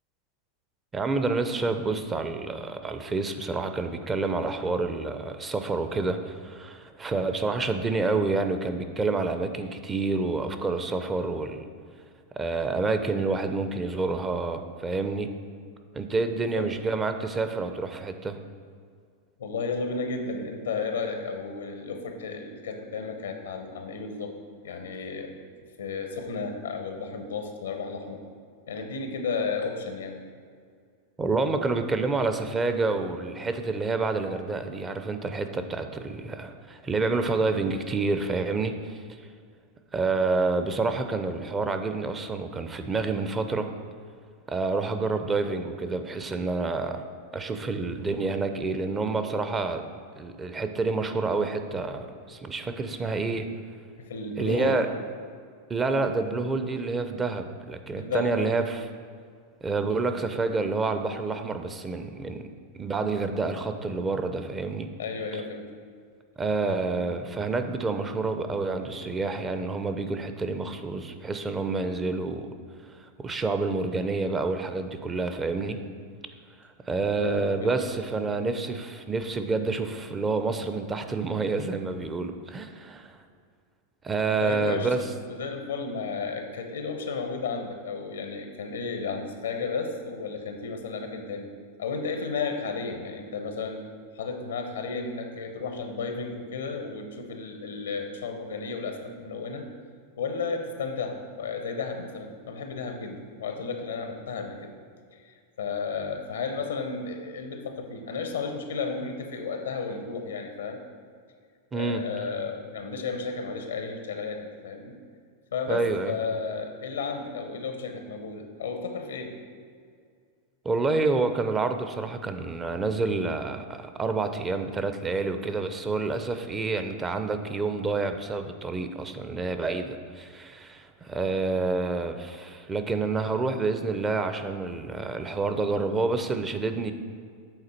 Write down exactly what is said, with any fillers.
يا عم ده انا لسه شايف بوست على ال- على الفيس، بصراحة كانوا بيتكلم على حوار ال- السفر وكده. فبصراحة شدني قوي يعني، وكان بيتكلم على أماكن كتير وأفكار السفر والأماكن الواحد ممكن يزورها، فاهمني؟ انت ايه الدنيا مش جاية معاك تسافر أو تروح في حتة؟ والله يلا بينا جدا. انت ايه رأيك او الاوفر اللي كانت قدامك كانت عن عن ايه بالظبط يعني؟ في سخنة او البحر المتوسط ولا البحر الاحمر؟ يعني اديني كده اوبشن يعني. والله هما كانوا بيتكلموا على سفاجة والحتة اللي هي بعد الغردقة دي، عارف انت الحتة بتاعت ال- اللي بيعملوا فيها دايفنج كتير، فاهمني؟ آه بصراحة كان الحوار عاجبني أصلا، وكان في دماغي من فترة آه، أروح أجرب دايفنج وكده، بحيث إن أنا أشوف الدنيا هناك إيه، لأن هما بصراحة الحتة دي مشهورة أوي، حتة بس مش فاكر اسمها إيه. في البلو اللي هي، هول. لا لا لا، ده البلو هول دي اللي هي في دهب، لكن التانية اللي دهب. هي في آه، بقول لك سفاجة، اللي هو على البحر الأحمر، بس من من بعد الغردقة، الخط اللي بره ده، فاهمني؟ ايوه ايوه فهمت. آه فهناك بتبقى مشهورة قوي عند السياح، يعني إن هما بيجوا الحتة دي مخصوص، بحيث إن هما ينزلوا، والشعب المرجانية بقى والحاجات دي كلها، فاهمني؟ آه جامد. بس فأنا نفسي في نفسي بجد أشوف اللي هو مصر من تحت المية زي ما بيقولوا. طيب آه ماشي، بس زي الفل. ما كانت ايه الاوبشن موجودة عندك؟ او يعني كان ايه عند سفاجة بس ولا كان في مثلا اماكن تاني؟ او انت ايه في دماغك حاليا؟ يعني انت مثلا حاطط في دماغك حاليا انك تروح عشان دايفنج وكده وتشوف ال- ال- الشعاب المرجانية والاسماك الملونة، ولا تستمتع زي دهب مثلا؟ انا بحب دهب جدا وعايز اقول لك ان انا رحتها قبل كده. ف... فهل مثلا ايه اللي بتفكر فيه؟ انا قشطه، ما عنديش مشكله، ممكن نتفق وقتها ونروح يعني، فاهم؟ مم. آه يعني ما عنديش اي مشاكل، ما عنديش اي انشغالات، انت فاهمني. فبس أيوه أيوه. فايه اللي عندك او ايه الاوبشن اللي كانت موجوده او بتفكر في ايه؟ والله هو كان العرض بصراحة كان نازل آه، أربع أيام بثلاث ليالي وكده، بس هو للأسف إيه يعني، أنت عندك يوم ضايع بسبب الطريق أصلا، إن هي بعيدة. آه لكن أنا هروح بإذن الله عشان ال- الحوار ده أجرب، هو بس اللي شددني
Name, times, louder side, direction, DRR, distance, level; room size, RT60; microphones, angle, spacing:
voice 1, 0.9-11.6 12.4-15.3 15.9-18.4 31.2-39.3 39.9-43.7 44.5-47.0 47.3-49.8 50.2-53.5 54.4-54.9 55.7-58.8 59.6-62.5 62.7-64.9 65.3-65.4 66.4-72.5 72.8-75.8 76.6-83.2 84.0-85.1 111.7-112.0 115.7-116.2 120.6-136.9, right 3 dB, 20° right, 8 dB, 0.5 m, -28 dB
voice 2, 19.4-24.3 24.6-25.3 25.8-28.2 28.7-30.2 54.0-54.8 57.9-58.6 65.0-65.7 77.2-77.7 84.4-91.5 91.8-93.8 94.1-99.7 100.2-104.7 105.1-110.8 111.7-115.0 115.5-119.3, left 4 dB, 85° left, 5 dB, 0.7 m, -33 dB
7.9 x 3.8 x 4.3 m, 2.1 s
hypercardioid pair, 105°, 0 cm